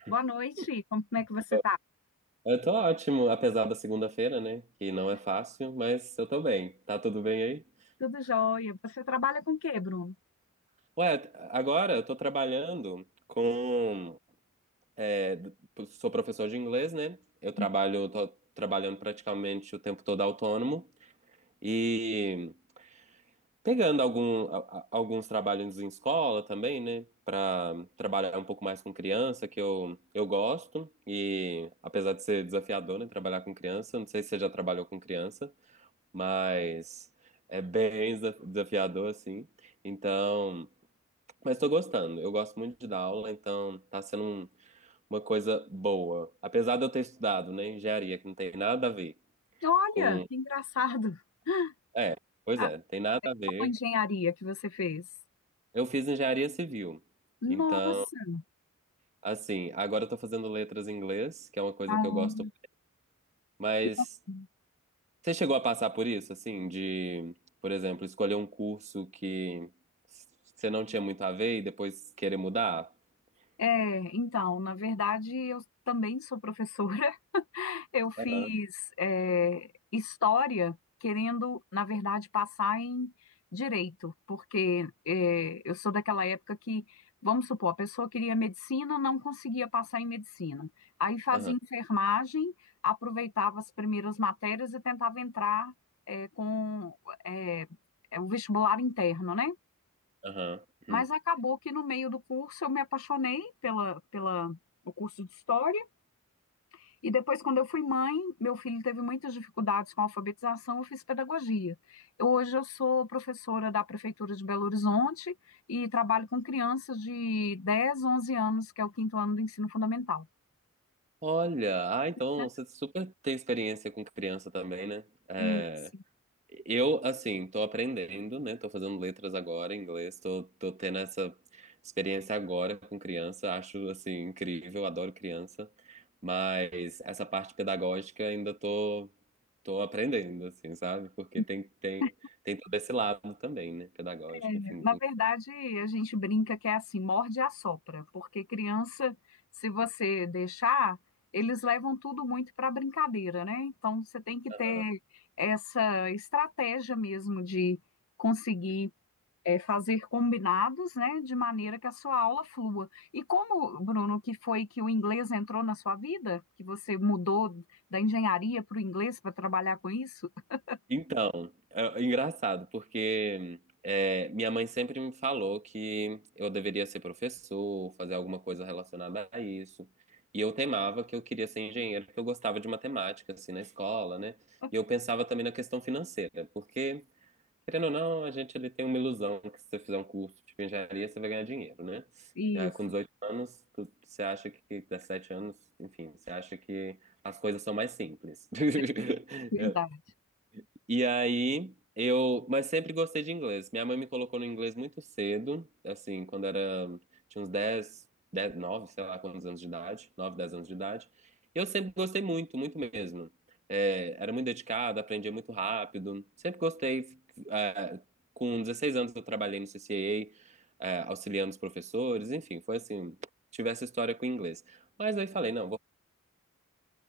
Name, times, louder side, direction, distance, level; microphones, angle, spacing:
voice 1, 0.1-1.8 8.0-10.1 17.6-17.7 49.6-51.2 51.5-51.7 52.6-52.7 53.6-55.0 57.4-58.4 61.9-62.5 64.3-64.5 73.6-78.7 79.0-83.1 83.5-86.8 87.2-90.7 91.0-92.5 92.8-95.7 96.1-97.7 98.1-99.6 100.9-104.6 105.0-105.9 107.0-115.3 115.7-120.2 122.4-122.5 125.4-125.6 142.0-142.1 144.3-149.2 149.6-151.0 151.3-155.0 155.4-157.8 158.2-158.9 159.4-167.6 167.9-170.1 170.5-170.8 184.6-184.7 192.4-192.7 199.6-199.9, left 5 dB, 75° left, 0.7 m, -30 dB
voice 2, 2.4-7.6 11.0-14.2 15.0-17.2 17.4-20.9 21.6-22.5 22.8-22.9 23.6-35.5 36.1-37.0 37.5-39.5 39.8-40.7 41.4-44.5 45.1-49.1 50.0-50.2 51.9-52.2 52.5-53.7 55.7-57.0 57.5-58.1 59.2-62.3 63.6-64.0 65.2-67.3 67.6-69.7 70.6-72.9 78.2-78.5 91.3-91.5 100.2-101.0 121.2-125.9 126.5-139.1 139.6-142.0 142.5-144.5 144.7-144.8 154.5-154.8 170.9-173.6 173.8-179.7 180.3-184.4 184.7-187.0 187.7-190.3 190.6-192.0 192.5-193.9 194.2-195.5 195.8-197.0 197.2-199.8 200.5-200.6 200.9-204.9 205.2-207.0 207.3-208.0 208.3-211.0 211.5-213.3 213.7-218.0 218.4-220.4 220.8-223.2 223.6-225.8, right 2 dB, 30° right, 1.3 m, -32 dB
head